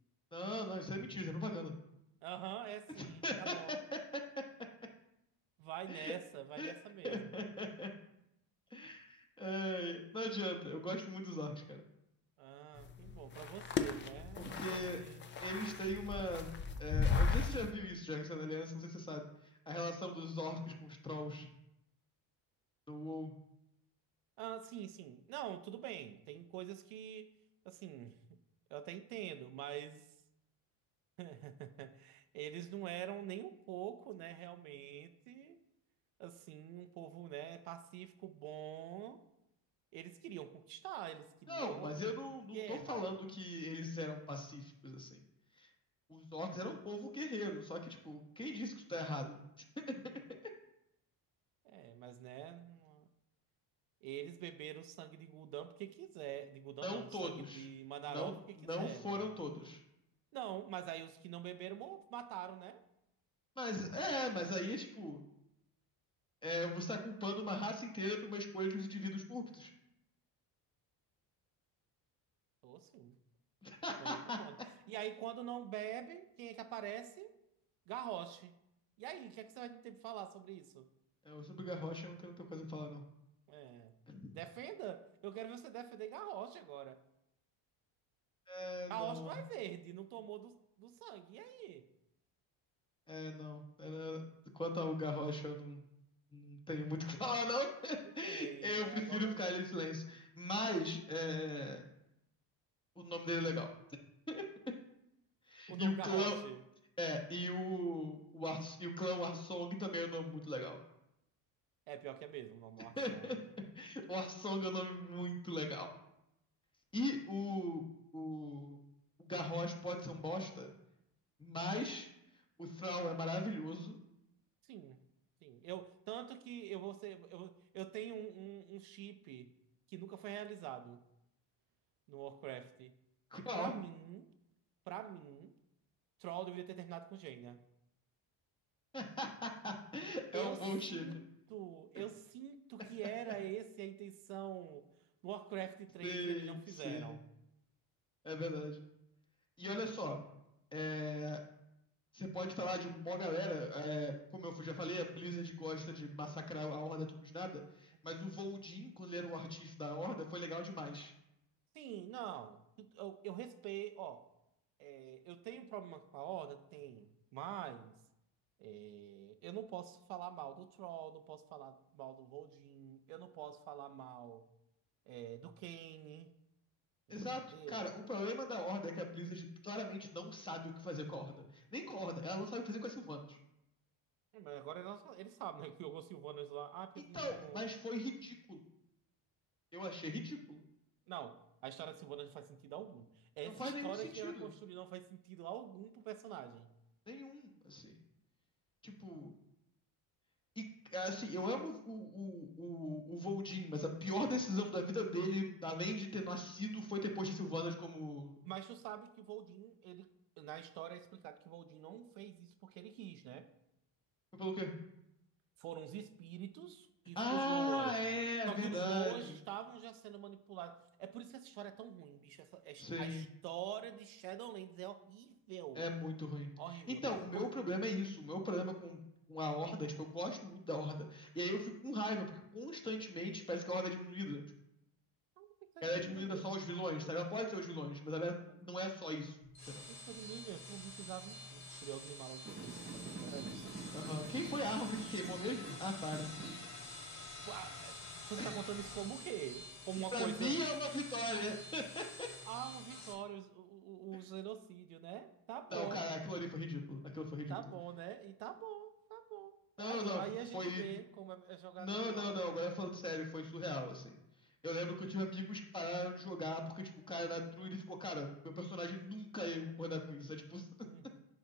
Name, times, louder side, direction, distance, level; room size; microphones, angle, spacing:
voice 1, 0.3-1.7 3.0-3.8 4.1-4.2 5.9-6.1 6.6-6.7 7.0-7.9 8.7-11.8 14.4-15.0 15.4-16.5 16.8-19.3 19.7-21.5 22.9-23.3 41.5-45.2 45.6-45.7 46.1-49.4 49.9-50.1 56.8-57.7 58.1-58.3 58.6-59.8 63.6-65.2 66.4-69.7 73.6-74.4 81.2-83.0 84.1-84.3 88.5-89.4 93.1-94.2 94.5-95.8 96.3-101.8 103.0-103.7 104.3-104.8 105.5-106.4 107.0-110.8 113.0-113.4 113.7-115.9 116.9-117.8 118.1-118.8 119.2-120.7 121.4-122.1 122.6-124.0 133.3-133.7 138.9-141.1 142.0-142.1 146.0-147.2 148.2-148.8 149.6-150.2 150.7-151.4 152.1-161.1 177.1-183.4 187.1-188.6 189.7-190.6 193.6-194.5 197.1-197.9 198.8-199.3 200.6-200.7 200.9-208.4 214.3-214.7 217.2-219.3 222.8-223.3 225.8-226.5 226.9-229.0 229.3-234.4 235.8-238.4 238.6-239.4 239.6-239.8 243.9-246.3 248.4-248.5 250.1-252.3 255.7-257.6 259.8-260.2 260.5-260.8 261.8-264.2 264.6-270.7, left 1 dB, 10° left, 0.9 m, -40 dB
voice 2, 2.2-3.8 5.6-7.4 12.4-15.3 24.4-27.3 27.7-28.4 28.7-30.1 31.2-35.6 36.2-39.2 39.9-42.0 42.5-43.1 51.6-53.1 54.0-59.2 60.3-62.8 72.6-73.2 74.0-74.6 74.9-77.4 77.9-78.5 79.0-80.9 83.5-83.9 84.3-87.0 88.8-91.9 98.2-99.5 105.7-106.6 111.9-113.4 124.7-125.0 125.4-129.5 129.9-131.0 132.1-132.9 133.4-134.3 134.9-135.5 136.2-137.6 140.3-141.2 141.5-144.9 145.2-147.3 158.1-158.2 161.7-164.3 164.8-167.9 168.6-174.5 175.1-176.3 177.1-177.9 184.3-187.7 191.1-193.1 193.4-196.7 208.4-210.1 210.4-213.5 215.6-218.0 218.5-225.8 226.6-227.0 227.3-227.5 235.4-236.6 238.5-238.6 239.9-243.9 247.2-248.0 248.2-250.6 252.4-256.1 257.5-262.6 270.8-271.2, right 12 dB, 85° right, 0.6 m, -46 dB
sound 1, 12.8-17.7, left 5 dB, 25° left, 0.3 m, -36 dB
sound 2, 239.4-253.1, left 2 dB, 45° left, 2.5 m, -50 dB
sound 3, 242.4-247.6, right 4 dB, 20° right, 0.7 m, -48 dB
10.5 x 4.0 x 2.7 m
cardioid pair, 100°, 50 cm